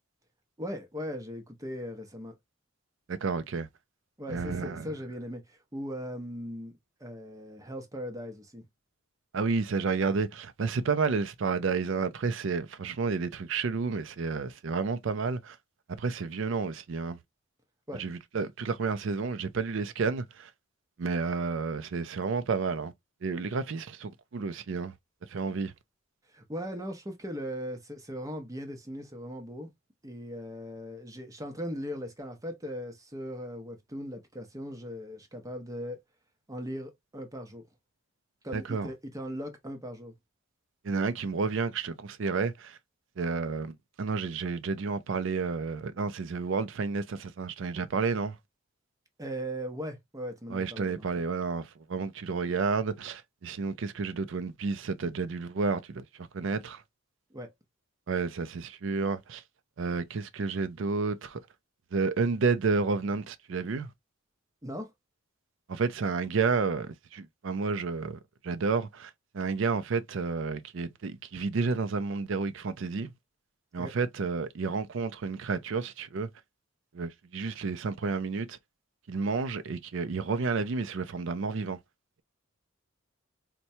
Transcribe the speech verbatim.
Ouais, ouais, j'ai écouté euh, récemment. D'accord, ok. Ouais, ça, c'est- Euh, ça j'ai bien aimé. Ou euh, euh, Hell's Paradise aussi. Ah oui, ça j'ai regardé. Bah c'est pas mal, Hell's Paradise, hein. Après, c'est franchement, il y a des trucs chelous, mais c'est euh, c'est vraiment pas mal. Après, c'est violent aussi, hein. Moi, Ouais. j'ai vu toute la, toute la première saison, j'ai pas lu les scans, mais euh, c'est c'est vraiment pas mal, hein. Et les graphismes sont cool aussi, hein. Ça fait envie. Ouais, non, je trouve que le, c'est c'est vraiment bien dessiné, c'est vraiment beau. Et euh, j'ai- je suis en train de lire les scans. En fait, euh, sur euh, Webtoon, l'application, je, je suis capable de en lire un par jour. Comme il D'accord. te, il te en lock un par jour. Il y en a un qui me revient que je te conseillerais. C'est, euh, Ah non, j'ai j'ai déjà dû en parler. euh, Non, c'est The World Finest Assassin. Je t'en ai déjà parlé, non? Euh, ouais, ouais, ouais, tu m'en avais Ouais, je t'en parlé la ai dernière parlé. fois. Ouais, non, faut vraiment que tu le regardes. Et sinon, qu'est-ce que j'ai d'autre? One Piece, ça t'as déjà dû le voir, tu dois sûr connaître. Ouais. Ouais, ça c'est sûr. Euh, qu'est-ce que j'ai d'autre? The Undead Revenant, tu l'as vu? Non? En fait, c'est un gars, euh, si tu- enfin, moi je j'adore. C'est un gars en fait euh, qui était, qui vit déjà dans un monde d'heroic fantasy. Mais en OK. fait, euh, il rencontre une créature, si tu veux. Euh, je te dis juste les cinq premières minutes, qu'il mange et qu'il revient à la vie, mais sous la forme d'un mort-vivant.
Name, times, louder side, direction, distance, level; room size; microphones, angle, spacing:
voice 1, 0.6-2.3 4.2-8.6 17.9-18.0 26.3-29.7 30.0-36.0 36.5-37.6 38.4-40.1 49.2-51.1 57.3-57.5 64.6-64.9 73.8-73.9, equal, 15° right, 0.6 m, -39 dB
voice 2, 3.1-3.7 4.3-4.9 9.3-15.6 15.9-17.2 18.0-20.5 21.0-22.9 23.2-24.9 25.3-25.7 38.5-38.9 40.8-42.8 43.2-48.4 50.5-56.8 58.1-59.4 59.8-61.4 61.9-63.9 65.7-73.1 73.7-76.3 76.9-78.6 79.1-81.8, right 4 dB, 60° right, 0.4 m, -31 dB
4.3 x 2.2 x 2.6 m
head